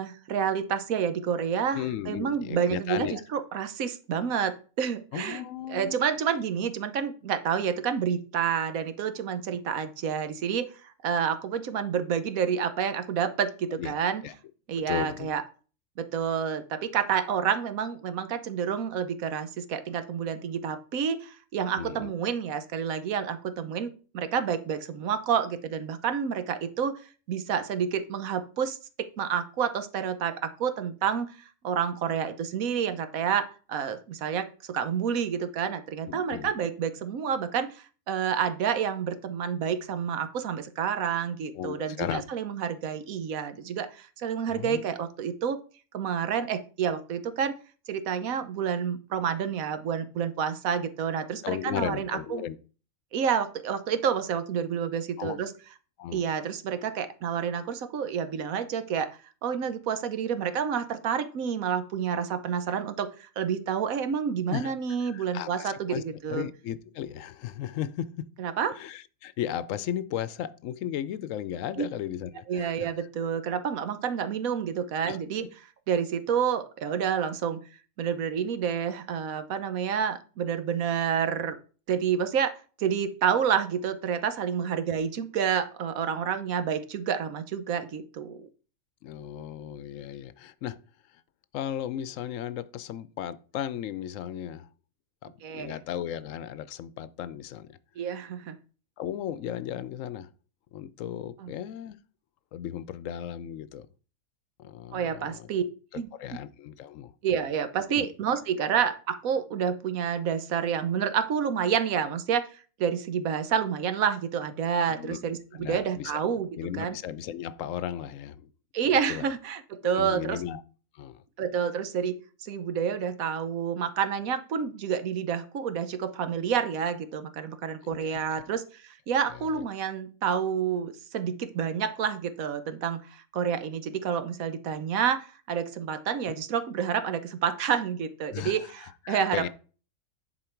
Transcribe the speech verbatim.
Realitasnya ya di Korea Hmm, memang ya banyak daerah kenyataannya. justru rasis banget. Eee, Oh. cuman cuman gini, cuman kan nggak tahu ya itu kan berita dan itu cuman cerita aja. Di sini, eee, aku pun cuman berbagi dari apa yang aku dapat gitu Iya kan. iya. Betul Iya, betul. kayak betul, tapi kata orang memang memang kan cenderung lebih ke rasis kayak tingkat pembulian tinggi. Tapi yang aku Mhm. temuin ya, sekali lagi yang aku temuin mereka baik-baik semua kok gitu dan bahkan mereka itu bisa sedikit menghapus stigma aku atau stereotype aku tentang orang Korea itu sendiri yang katanya, eee, misalnya suka membuli gitu kan. Nah, ternyata mereka Mhm. baik-baik semua bahkan, eee, ada yang berteman baik sama aku sampai sekarang gitu Sampai dan juga sekarang? saling menghargai iya, dan juga saling menghargai kayak Oh. waktu itu kemarin eh, iya waktu itu kan ceritanya bulan Ramadan ya, bulan bulan puasa gitu. Nah, terus Tahun mereka kemarin nawarin tahun aku kemarin. iya waktu waktu itu maksudnya waktu dua ribu lima belas itu. Oh, Terus oh. iya, terus mereka kayak nawarin aku, terus aku ya bilang aja kayak, "Oh, ini lagi puasa gini-gini." Mereka malah tertarik nih, malah punya rasa penasaran untuk lebih tahu, "Eh, emang gimana nih bulan Apa puasa sih tuh?" puasa Gitu-gitu. kali gitu kali ya? Kenapa? Ya apa sih ini puasa? Mungkin kayak gitu kali, nggak ada Iya kali di sana. iya iya betul. "Kenapa nggak makan, nggak minum?" Gitu kan. Jadi dari situ ya udah langsung bener-bener ini deh, eee, apa namanya, bener-bener jadi maksudnya jadi tahulah gitu ternyata saling menghargai juga, eee, orang-orangnya, baik juga, ramah juga gitu. Oh, iya iya. Nah, kalau misalnya ada kesempatan nih misalnya, ap nggak Oke. tahu ya kan, ada kesempatan misalnya. Iya. Kamu mau jalan-jalan ke sana? Untuk Oh. ya lebih memperdalam gitu, Oh ya eee, pasti. kekoreaan kamu. Iya iya, pasti Mhm. mau sih karena aku udah punya dasar yang menurut aku lumayan ya, maksudnya dari segi bahasa lumayanlah gitu ada, terus Mhm, dari segi ada budaya udah bisa tahu gitu minimal kan. bisa bisa nyapa oranglah ya, Iya, itulah betul, yang terus minimal, oh. betul, terus dari segi budaya udah tahu, makanannya pun juga di lidahku udah cukup familiar ya gitu, makanan-makanan Iya Korea. Terus ya iya aku iya. lumayan tahu sedikit banyaklah gitu tentang Korea ini. Jadi kalau misal ditanya ada kesempatan, ya justru aku berharap ada kesempatan gitu. Jadi, ya harap Pengen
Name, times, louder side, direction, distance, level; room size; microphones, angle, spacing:
voice 1, 0.0-5.4 5.7-14.2 14.7-15.4 16.0-26.9 27.3-45.6 45.9-47.5 47.9-52.4 53.1-55.5 56.1-66.5 68.4-68.7 71.8-71.9 72.5-75.4 75.9-77.6 78.0-81.6 81.9-88.5 95.4-95.7 98.0-98.6 101.4-101.5 104.9-105.6 105.9-106.4 107.2-116.5 116.8-117.0 118.7-120.4 121.4-122.2 122.4-139.5, right 7 dB, 80° right, 1.2 m, -29 dB
voice 2, 1.7-3.2 5.1-6.0 13.8-13.9 14.2-14.3 14.8-15.3 21.8-22.1 36.0-36.5 41.5-42.2 44.5-44.8 51.4-52.6 55.2-55.4 56.0-56.2 64.5-66.0 66.3-68.3 68.7-72.9 75.1-75.2 89.0-90.8 91.1-91.2 91.5-94.7 95.2-97.8 99.0-100.3 100.7-102.0 102.5-103.9 104.6-105.5 105.9-107.1 107.9-108.1 115.0-115.2 115.5-116.2 116.6-118.5 119.1-119.3 119.8-120.6 120.9-121.2 127.9-128.4 129.3-129.6 136.3-136.4 138.3-139.5, left 10 dB, 75° left, 0.9 m, -35 dB
10.5 x 4.4 x 4.5 m
omnidirectional pair, 1.4 m